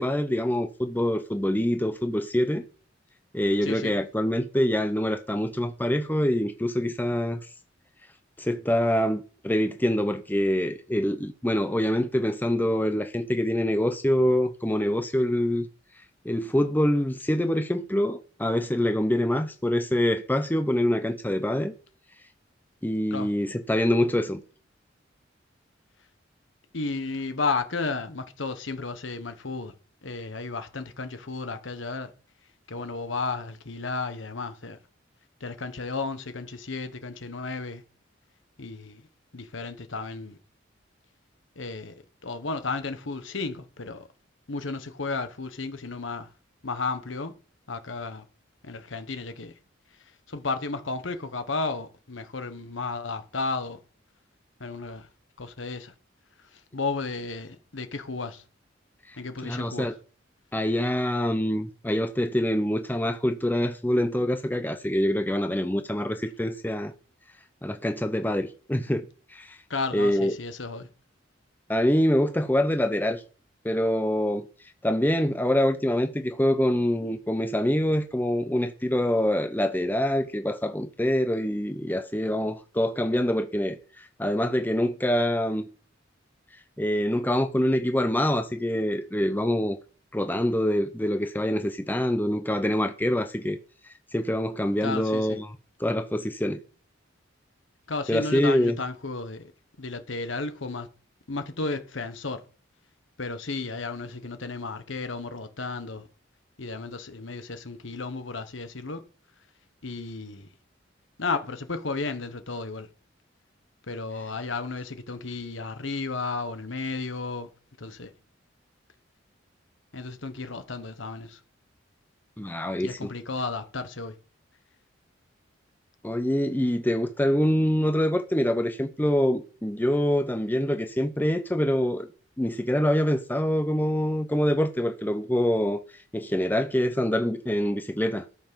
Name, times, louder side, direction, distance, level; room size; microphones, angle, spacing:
voice 1, 0.0-2.6 3.3-7.5 8.4-15.7 16.2-21.7 22.8-24.4 59.4-59.9 60.5-66.9 67.6-69.0 69.3-69.6 69.9-70.3 71.7-73.2 73.6-74.4 74.8-83.8 84.2-85.7 86.8-89.8 90.1-93.6 94.1-95.5 95.8-96.6 98.1-98.8 122.4-123.1 126.0-132.1 132.4-135.8 136.1-138.2, equal, 10° left, 0.7 m, -25 dB
voice 2, 3.6-3.9 23.1-23.3 26.7-29.7 30.0-32.1 32.7-34.8 35.4-37.8 38.6-39.1 39.3-40.4 41.6-41.9 42.2-44.1 44.5-46.3 46.6-47.3 47.7-48.2 48.6-49.5 50.3-53.8 54.6-55.1 55.4-55.9 56.5-58.4 59.2-59.9 69.7-70.9 94.8-95.4 97.9-99.5 99.8-100.9 101.3-102.4 103.2-106.1 106.6-109.0 109.8-110.5 111.2-112.9 113.9-117.5 117.8-118.1 119.9-121.4 122.8-124.2, left 3 dB, 75° left, 1.2 m, -33 dB
13.5 x 5.8 x 5.2 m
head